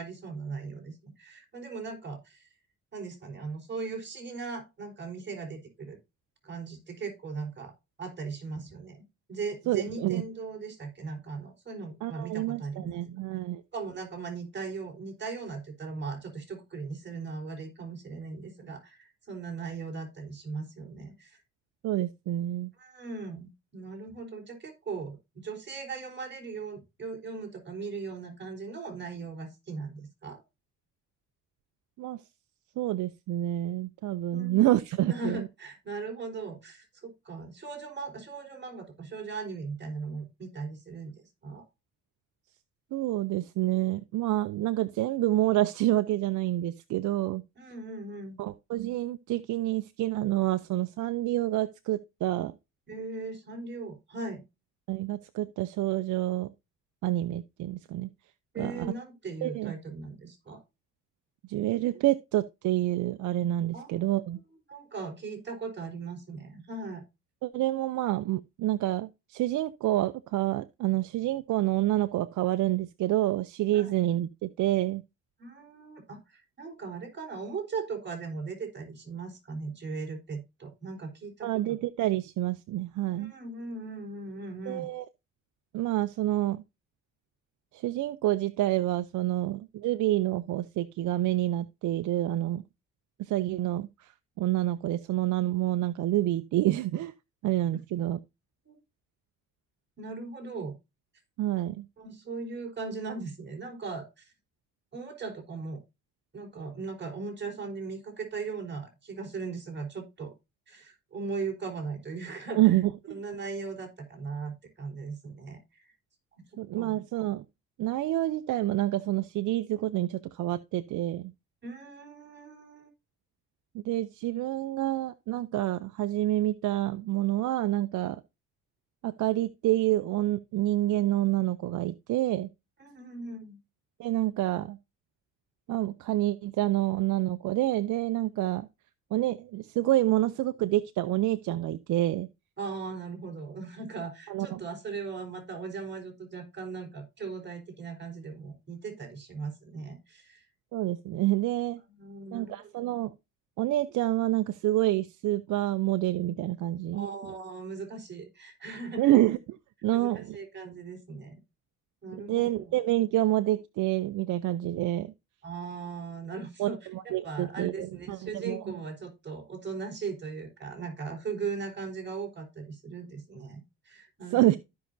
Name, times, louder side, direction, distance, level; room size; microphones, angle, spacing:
voice 1, 0.0-2.5 2.9-6.0 6.4-7.7 8.0-9.0 9.3-13.2 13.7-21.4 22.8-30.4 34.3-34.6 35.1-41.1 41.4-41.7 47.6-48.4 52.9-54.4 58.5-60.6 63.7-64.0 64.7-67.0 73.7-73.9 75.4-81.8 83.2-84.9 98.7-98.8 100.0-100.8 102.0-104.2 104.9-105.8 106.3-110.3 110.7-112.8 113.1-115.9 116.4-116.5 116.7-117.0 121.6-122.9 132.8-133.6 142.6-150.4 151.9-152.7 156.9-159.2 159.9-161.4 162.0-162.7 165.4-166.8 167.0-174.5, right 4 dB, 35° right, 4.2 m, -38 dB
voice 2, 9.7-10.2 12.0-13.6 21.8-22.7 32.0-32.2 32.8-35.5 42.9-47.4 48.4-52.5 54.9-56.5 57.0-58.1 58.6-58.9 59.4-59.7 61.5-64.4 67.4-75.0 81.4-83.3 84.7-85.0 85.7-86.6 87.7-92.6 93.2-94.1 94.4-97.1 97.4-98.2 101.4-101.9 112.6-113.2 116.6-117.4 117.8-121.3 123.7-128.2 129.0-132.5 134.0-134.8 135.7-138.7 139.1-142.3 144.3-144.6 150.7-151.8 152.3-153.1 153.6-157.1 159.0-159.6 159.8-160.4 162.3-165.1 166.6-168.7 174.3-174.6, right 15 dB, 75° right, 0.6 m, -28 dB
14.5 x 5.7 x 2.6 m
cardioid pair, 90°, 30 cm